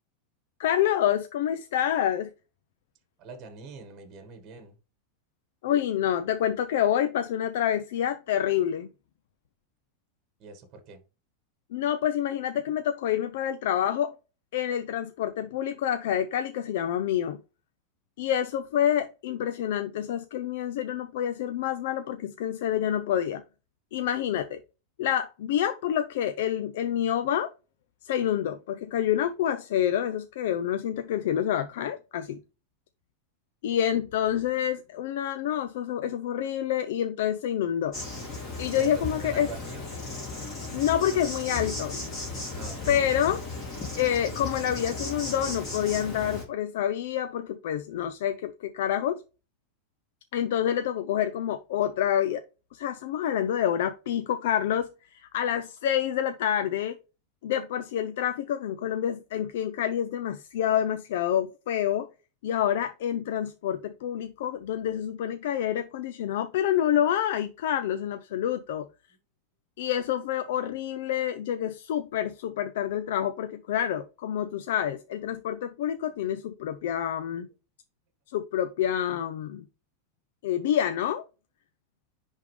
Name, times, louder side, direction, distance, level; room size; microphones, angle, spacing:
voice 1, 0.6-2.3 5.6-8.9 11.7-14.1 14.5-17.4 18.2-23.4 23.9-24.6 25.0-27.5 28.0-32.4 33.6-38.0 38.6-39.5 40.7-42.1 42.9-43.4 44.0-49.2 50.3-52.4 52.7-57.0 57.4-62.1 62.4-68.9 69.8-77.5 78.3-79.6 80.4-81.2, left 10 dB, 70° left, 0.5 m, -27 dB
voice 2, 3.2-4.8 10.4-11.0 38.7-39.9 42.5-43.0, right 4 dB, 30° right, 1.4 m, -43 dB
Insect, 37.9-46.4, left 3 dB, 30° left, 3.0 m, -36 dB
10.0 x 3.6 x 3.2 m
supercardioid pair, 160°, 0 cm